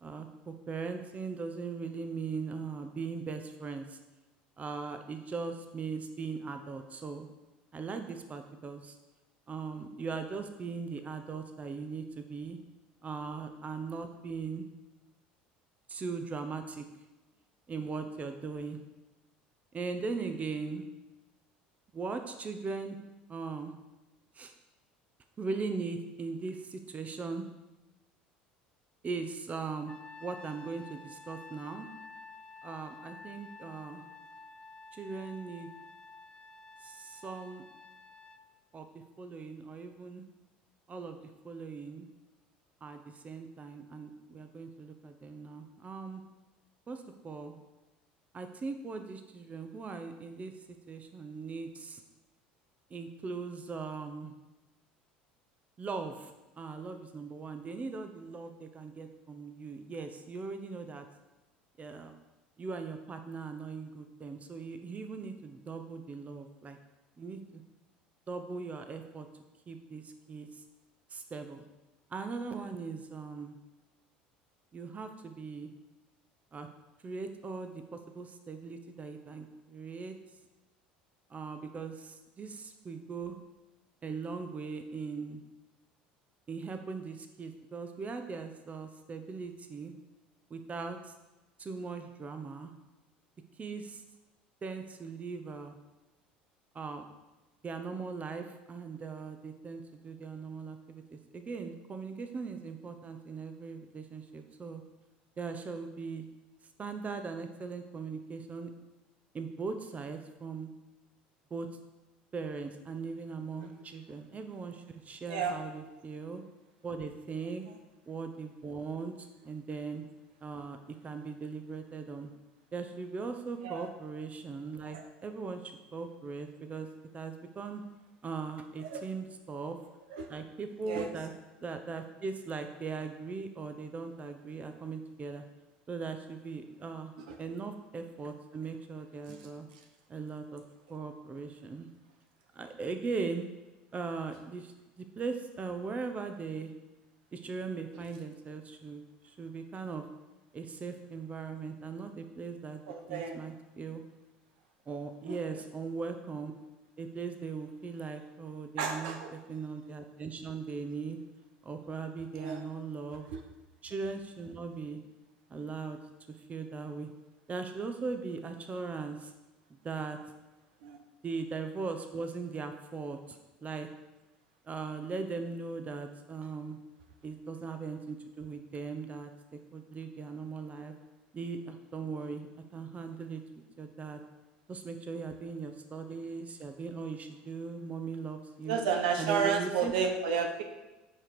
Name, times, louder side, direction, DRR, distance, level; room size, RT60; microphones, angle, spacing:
voice 1, 0.0-4.0 4.6-7.3 7.7-9.0 9.5-12.6 13.0-14.7 15.9-16.8 17.7-18.8 19.7-20.9 21.9-23.0 23.3-23.7 24.3-24.5 25.4-27.5 29.0-29.9 30.2-31.9 32.6-34.0 34.9-35.7 36.8-37.6 38.7-38.9 39.2-40.2 40.9-41.2 41.4-42.1 42.8-46.2 46.9-47.6 48.3-50.5 50.9-52.0 52.9-54.3 55.8-61.0 61.8-62.2 62.6-66.8 67.2-67.6 68.3-69.3 69.7-70.6 71.1-71.6 72.1-73.6 74.7-75.7 76.5-76.7 77.0-80.1 81.3-83.4 84.0-85.4 86.5-89.9 90.5-91.1 91.6-92.7 93.6-94.0 94.6-95.8 96.7-97.0 97.6-104.8 105.4-106.3 106.8-108.7 109.3-110.7 111.5-111.7 112.3-116.4 116.8-117.6 118.1-120.0 120.4-120.8 121.0-122.3 122.7-126.9 127.1-127.8 128.2-129.8 130.3-131.3 131.6-135.4 135.9-137.1 137.4-139.7 140.1-140.6 140.9-141.9 142.5-143.5 143.9-146.7 147.3-150.1 150.5-152.8 153.1-154.0 154.9-156.5 157.0-159.2 159.5-161.2 161.6-163.3 163.8-165.0 165.5-166.0 166.3-167.1 167.5-169.3 169.8-170.2 171.2-173.9 174.7-176.8 177.2-180.9 181.3-183.4 183.8-184.2 184.7-188.8 189.2-189.9, right 4 dB, 30° right, 7 dB, 0.9 m, -39 dB
Trumpet, 29.9-38.4, left 3 dB, 20° left, 0.7 m, -51 dB
voice 2, 152.9-153.4 155.2-155.6 158.8-159.3 162.3-162.6 163.3-163.4 170.8-171.0 188.7-190.6, right 6 dB, 75° right, 5 dB, 1.0 m, -32 dB
8.7 x 5.1 x 4.8 m, 1.1 s
hypercardioid pair, 75°, 5 cm